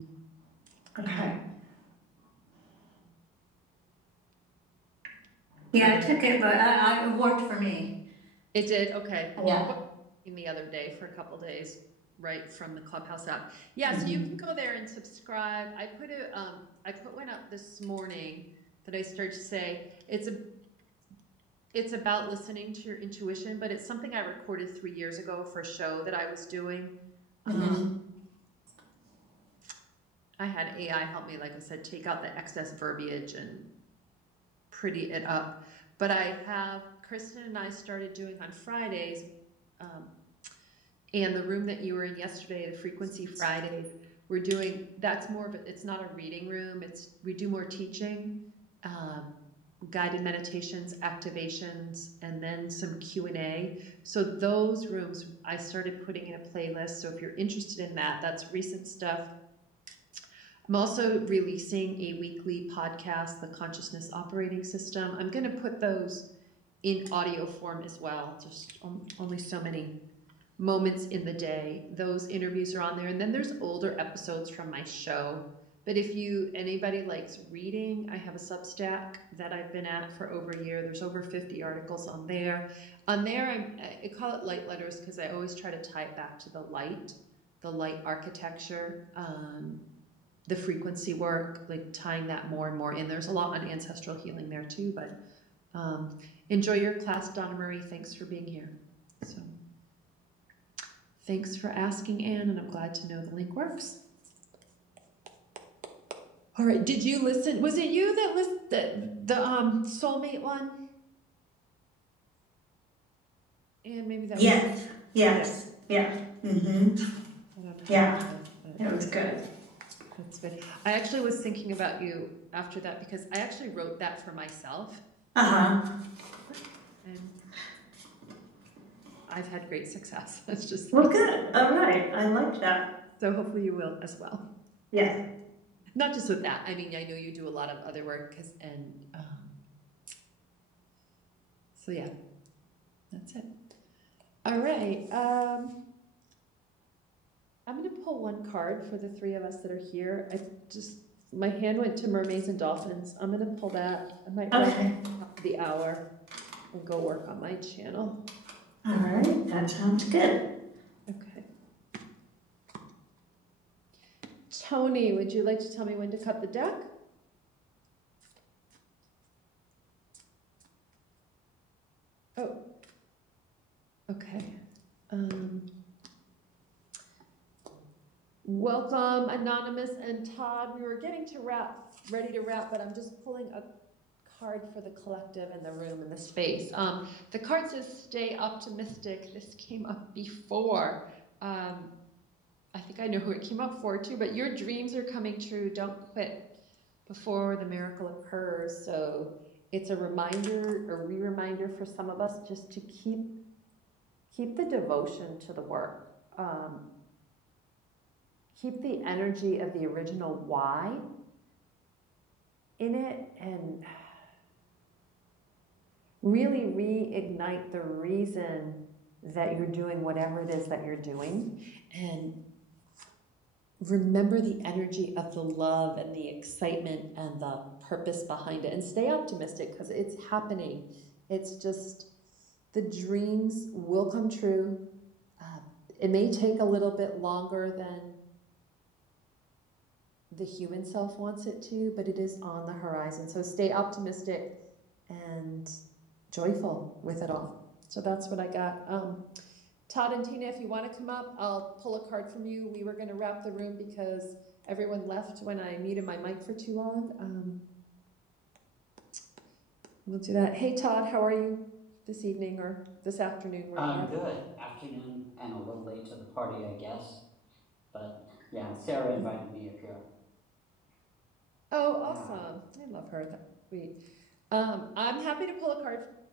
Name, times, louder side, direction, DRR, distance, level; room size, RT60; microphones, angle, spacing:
voice 1, 0.9-1.3 5.7-7.9 9.4-9.6 13.9-14.2 27.5-27.9 114.3-115.4 115.9-116.2 116.4-117.1 117.8-118.3 118.8-119.4 125.3-126.4 127.5-127.7 130.9-132.8 134.9-135.2 154.5-154.9 158.8-160.3, right 2 dB, 75° right, 0 dB, 2.3 m, -25 dB
voice 2, 8.5-9.3 9.6-9.7 10.2-11.7 12.2-18.4 18.9-19.8 20.1-20.4 21.7-26.9 27.4-27.8 29.6-29.7 30.4-33.6 34.7-39.2 39.8-40.1 41.1-43.9 44.3-48.3 48.8-49.3 49.8-59.2 59.9-60.0 60.3-66.2 66.8-69.9 70.6-75.4 75.9-79.0 79.3-87.0 87.6-89.8 90.5-91.4 91.7-95.1 95.7-98.7 99.2-99.5 100.8-100.9 101.2-103.9 106.5-110.7 113.8-114.4 115.3-115.5 117.6-118.4 118.6-118.8 120.1-122.3 122.5-125.0 126.5-126.6 127.0-127.3 129.3-130.9 133.2-134.4 135.9-139.5 141.9-142.1 143.1-143.4 144.4-145.7 147.7-150.4 150.7-150.9 151.3-154.0 154.2-154.7 155.4-156.0 156.7-158.1 158.9-159.3 161.3-161.4 161.9-162.0 164.5-166.7 172.4-172.5 174.1-174.5 175.1-175.6 177.7-177.8 178.4-181.7 182.0-183.6 184.4-191.9 192.7-196.3 197.1-199.3 199.7-203.2 204.3-205.9 206.3-206.8 208.6-211.0 212.8-214.3 216.2-218.7 219.2-222.3 223.8-230.8 231.3-231.9 232.7-234.8 235.4-235.6 236.0-238.2 240.3-244.4 245.1-245.8 246.3-247.5 247.9-249.6 249.9-254.2 254.6-257.5 260.1-261.6 262.1-262.8 263.0-264.1 271.7-273.3 273.7-273.9 274.5-276.1, right 5 dB, 55° right, 6 dB, 1.0 m, -33 dB
voice 3, 263.8-267.2 267.9-270.0 272.0-272.4, equal, 5° right, -4 dB, 2.4 m, -38 dB
11.0 x 4.6 x 3.3 m, 0.80 s
cardioid pair, 110°, 17 cm